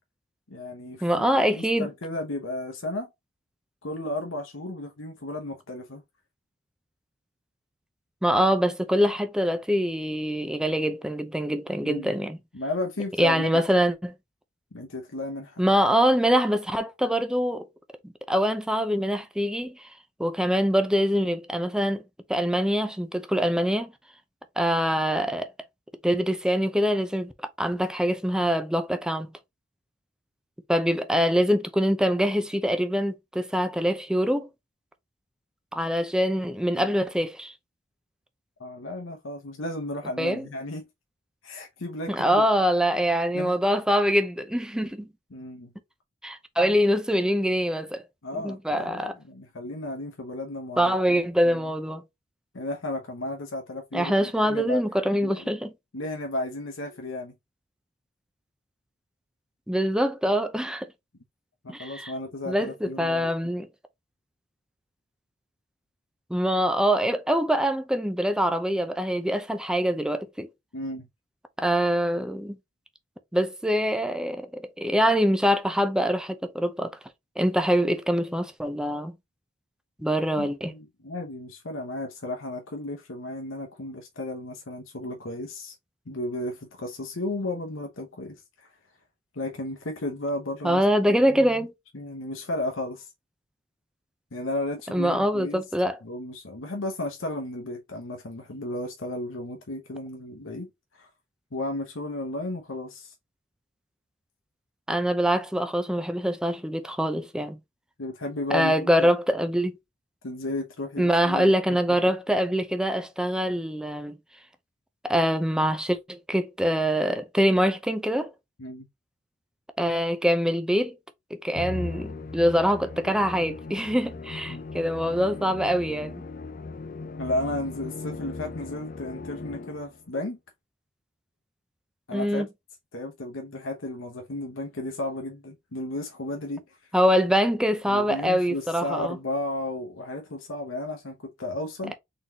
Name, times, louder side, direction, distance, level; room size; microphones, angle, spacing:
voice 1, 0.5-3.1 3.8-6.0 11.8-12.1 12.5-13.6 14.7-15.6 36.8-37.0 38.6-40.9 41.4-42.4 43.3-43.6 45.3-45.7 46.6-46.8 48.2-51.6 52.5-54.8 55.2-55.5 55.9-57.3 61.6-63.3 70.7-71.1 80.4-85.7 86.1-88.7 89.3-91.7 91.9-93.1 94.3-95.6 96.0-100.7 100.9-101.1 101.5-103.1 108.0-109.1 110.2-111.5 118.6-118.9 124.5-124.6 127.2-130.4 132.1-132.4 132.9-136.6 137.9-141.9, left 1 dB, 80° left, 1.0 m, -34 dB
voice 2, 1.0-1.9 8.2-12.4 13.2-14.1 15.6-17.7 18.0-19.8 20.2-22.0 22.3-23.9 24.6-25.5 26.0-27.3 27.6-29.3 30.7-34.5 35.7-37.5 40.2-40.5 42.1-45.1 46.2-48.0 48.3-49.1 50.8-52.0 53.9-55.7 59.7-60.9 61.7-62.1 62.5-63.7 66.3-70.5 71.6-72.6 73.3-76.9 77.4-79.1 80.0-80.7 90.6-91.7 94.9-96.0 104.9-107.6 108.5-109.8 111.0-114.2 115.0-118.3 119.8-120.9 121.3-126.2 132.1-132.5 136.9-139.2, equal, 5° right, 0.6 m, -24 dB
Musical instrument, 121.6-130.0, left 3 dB, 45° left, 0.6 m, -38 dB
4.0 x 3.9 x 2.8 m
head